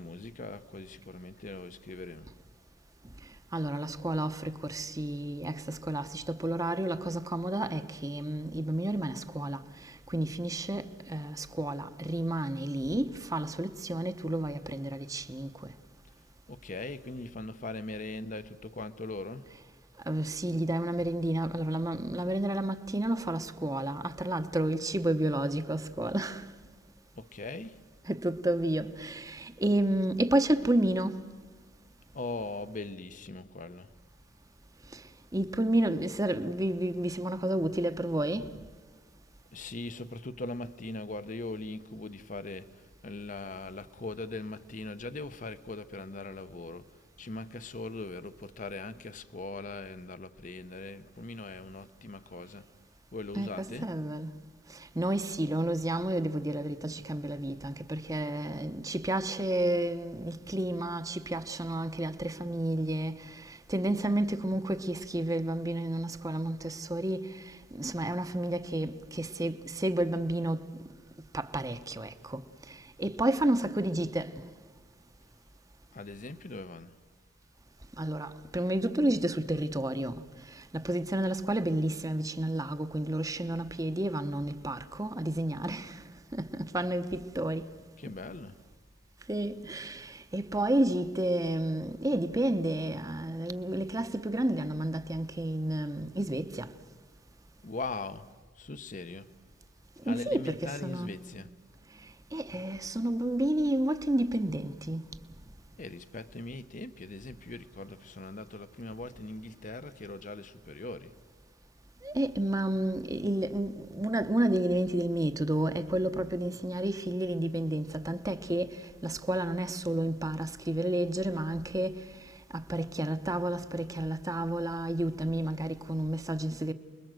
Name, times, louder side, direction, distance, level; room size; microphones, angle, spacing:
voice 1, 0.0-2.3 16.5-19.4 27.2-27.8 32.1-33.9 39.5-42.7 43.0-46.9 47.2-52.7 53.1-53.9 75.9-76.9 88.0-88.6 97.6-98.3 98.6-99.3 100.0-101.5 105.8-111.1, left 2 dB, 45° left, 0.8 m, -40 dB
voice 2, 3.5-9.6 10.1-15.5 20.1-26.4 28.1-31.2 35.3-38.4 53.3-54.3 55.0-63.1 63.7-67.2 67.8-70.6 71.3-72.4 73.0-74.3 78.0-80.2 80.7-85.9 86.4-87.6 89.3-96.7 100.1-101.1 102.3-105.0 112.0-118.8 119.0-122.0 122.5-126.7, right 1 dB, 20° right, 0.9 m, -31 dB
29.5 x 21.5 x 7.7 m
head